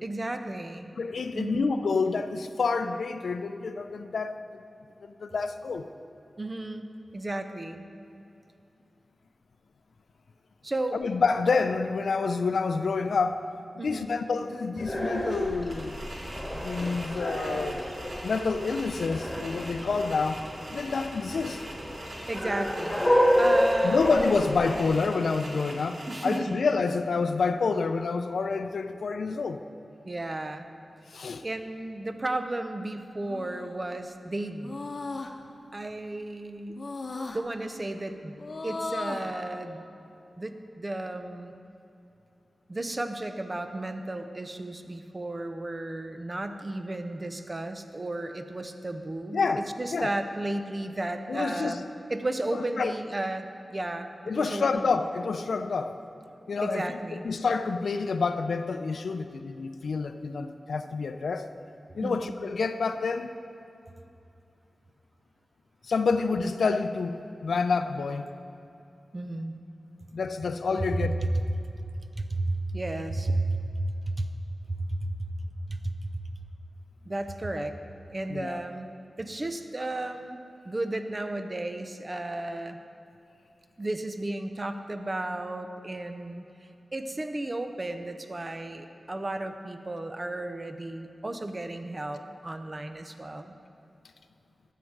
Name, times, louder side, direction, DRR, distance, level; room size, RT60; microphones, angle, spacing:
voice 1, 0.0-0.9 1.3-1.7 6.4-7.8 10.6-11.0 13.8-14.1 22.3-24.0 26.1-26.5 30.0-30.7 31.4-34.8 35.7-36.8 37.3-38.4 38.6-39.8 40.4-41.5 42.7-51.8 52.1-54.1 54.4-54.9 56.6-57.2 62.0-62.3 69.1-69.6 71.3-71.4 72.1-74.3 74.7-75.9 77.1-77.8 78.1-78.9 79.2-80.4 80.6-82.8 83.8-86.4 86.9-93.6, right 2 dB, 35° right, 8 dB, 0.7 m, -33 dB
voice 2, 1.0-4.6 5.0-5.9 10.9-13.5 13.8-16.1 16.5-17.8 18.2-20.4 20.7-21.6 23.8-29.6 31.1-31.4 49.3-50.1 51.3-51.8 52.5-53.0 54.3-56.0 56.5-61.5 61.9-63.3 65.8-68.3 70.1-71.1 78.3-78.6, left 4 dB, 80° left, 9 dB, 0.4 m, -28 dB
sound 1, 14.8-25.0, equal, 10° left, 1.9 m, -29 dB
sound 2, 15.7-26.4, right 1 dB, 65° right, 1.7 m, -43 dB
sound 3, 33.2-33.7 34.6-35.3 36.8-37.4 38.4-39.3, left 3 dB, 55° left, 0.8 m, -36 dB
13.0 x 7.5 x 4.7 m, 2.7 s
cardioid pair, 50°, 0 cm